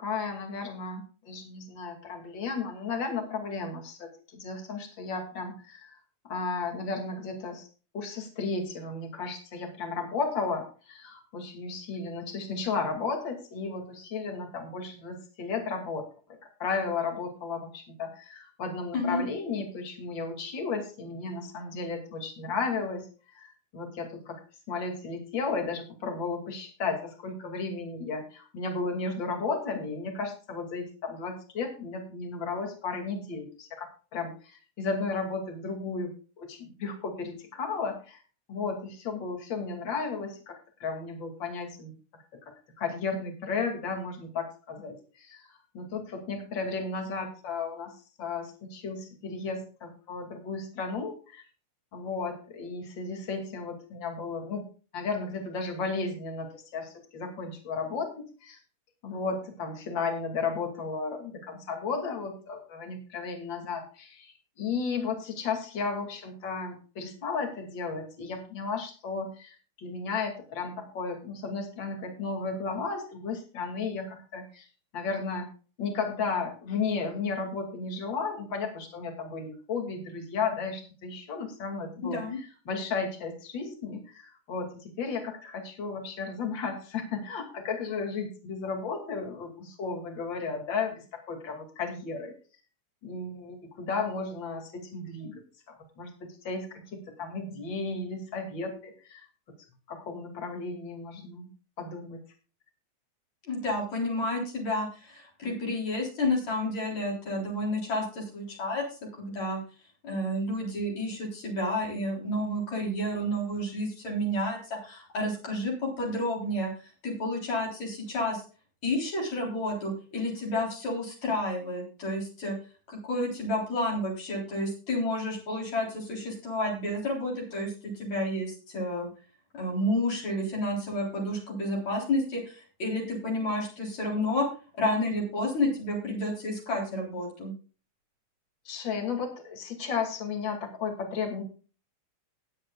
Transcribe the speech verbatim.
Какая, наверно, даже не знаю, проблема. Ну, наверно, проблема всё-таки. Дело в том, что я прям, а, наверно, где-то с курса с третьего, мне кажется, я прям работала очень усиленно, то есть начала работать и вот усиленно там больше двадцати лет работала. И, как правило, работала, в общем-то, в одном Мгм. направлении, то, чему я училась, и мне на самом деле это очень нравилось. Вот я тут как-то в самолете летела и даже попробовала посчитать, а сколько времени я у меня было между работами. И мне кажется, вот за эти там двадцать лет у меня там не набралось пары недель. То есть я как-то прям из одной работы в другую очень легко перетекала. Вот, и всё было, всё мне нравилось, и как-то прям мне был понятен как-то как это карьерный трек, да, можно так сказать. Но тут вот некоторое время назад, а, у нас, а, случился переезд в другую страну. Вот, и в связи с этим вот у меня было, ну, наверно, где-то даже болезненно. То есть я всё-таки закончила работать, вот, там финально доработала до конца года, вот, а, некоторое время назад. И вот сейчас я, в общем-то, перестала это делать, и я поняла, что для меня это прям такое, ну, с одной стороны, какая-то новая глава, а с другой стороны, я как-то, наверно, никогда вне вне работы не жила. Ну, понятно, что у меня там были и хобби, и друзья, да, и что-то еще, но всё равно это была Да. большая часть жизни. Вот, и теперь я как-то хочу вообще разобраться, а как же жить без работы, у условно говоря, да, без такой прям вот карьеры, и куда можно с этим двигаться. Вот, может быть, у тя есть какие-то там идеи или советы, вот в каком направлении можно подумать? Да, понимаю тебя. При переезде, на самом деле, это довольно часто случается, когда, э, люди ищут себя и новую карьеру, новую жизнь, всё меняется. А расскажи поподробнее. Ты, получается, сейчас ищешь работу или тебя всё устраивает? То есть, э, какой у тебя план вообще? То есть ты можешь, получается, существовать без работы, то есть у тебя есть, э, э, муж или финансовая подушка безопасности, или ты понимаешь, что всё равно рано или поздно тебе придется искать работу? Слушай, ну вот сейчас у меня такой потреб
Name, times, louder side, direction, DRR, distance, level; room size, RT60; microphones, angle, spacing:
voice 1, 0.0-6.0 6.2-7.7 7.9-16.1 16.6-23.1 23.3-24.4 24.7-38.2 38.5-41.9 42.3-51.4 51.9-54.7 54.9-58.6 59.0-74.7 74.9-75.5 75.8-92.4 93.0-95.4 96.0-99.3 99.9-101.5 101.8-102.2 123.2-123.3 138.6-141.4, left 4 dB, 40° left, 3 dB, 3.0 m, -34 dB
voice 2, 82.0-82.4 103.4-108.8 109.2-109.6 110.0-116.7 117.0-118.4 118.8-122.5 122.9-129.1 129.5-134.5 134.8-137.5, left 1 dB, 60° left, -2 dB, 5.2 m, -30 dB
19.5 x 8.3 x 2.4 m, 0.37 s
omnidirectional pair, 3.5 m